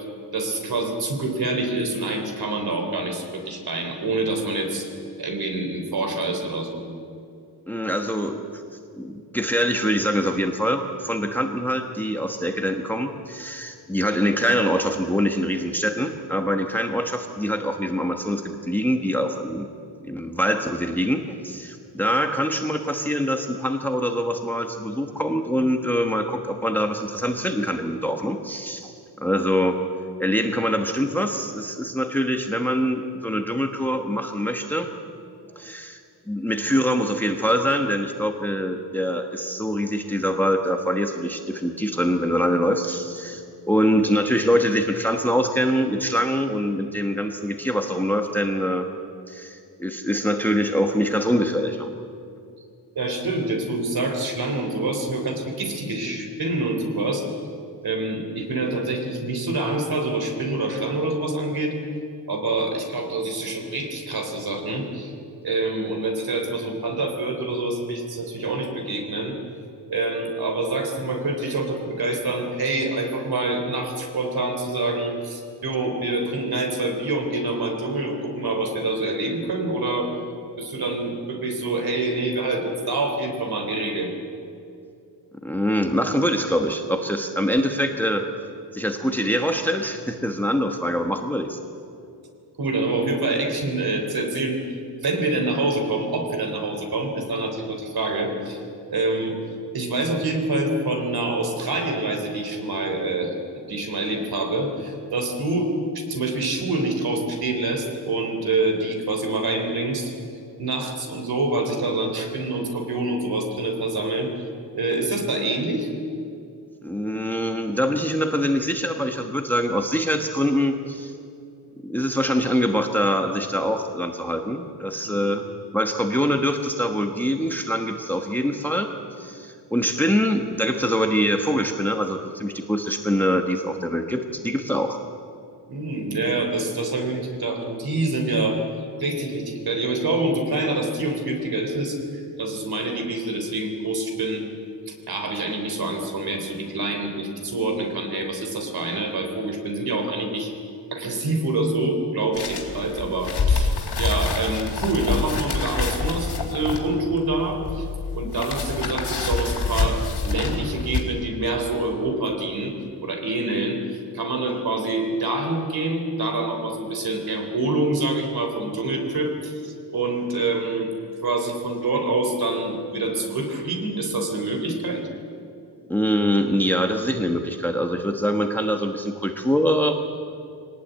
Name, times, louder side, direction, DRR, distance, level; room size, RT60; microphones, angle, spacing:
voice 1, 0.3-4.9 5.2-6.8 52.9-57.2 57.8-61.7 62.3-65.1 65.4-69.4 69.9-80.1 80.6-84.1 92.6-94.6 95.0-98.6 98.9-99.3 99.7-103.4 103.7-110.1 110.6-114.3 114.7-115.9 125.0-125.4 135.7-138.6 139.0-144.4 144.9-150.5 150.9-157.9 158.1-162.7 163.0-163.8 164.1-170.9 171.2-175.1, right 2 dB, 60° right, 4 dB, 3.5 m, -26 dB
voice 2, 7.7-8.6 9.0-19.7 20.0-29.8 30.2-34.9 35.5-36.0 36.3-48.9 49.3-51.9 85.4-88.3 88.7-91.6 116.8-121.1 121.8-125.4 125.7-128.9 129.2-135.0 175.9-179.9, equal, 5° left, 4 dB, 1.2 m, -24 dB
sound 1, 152.3-161.0, left 4 dB, 85° left, 3.9 m, -26 dB
22.5 x 18.5 x 9.2 m, 2.5 s
wide cardioid pair, 180°, 41 cm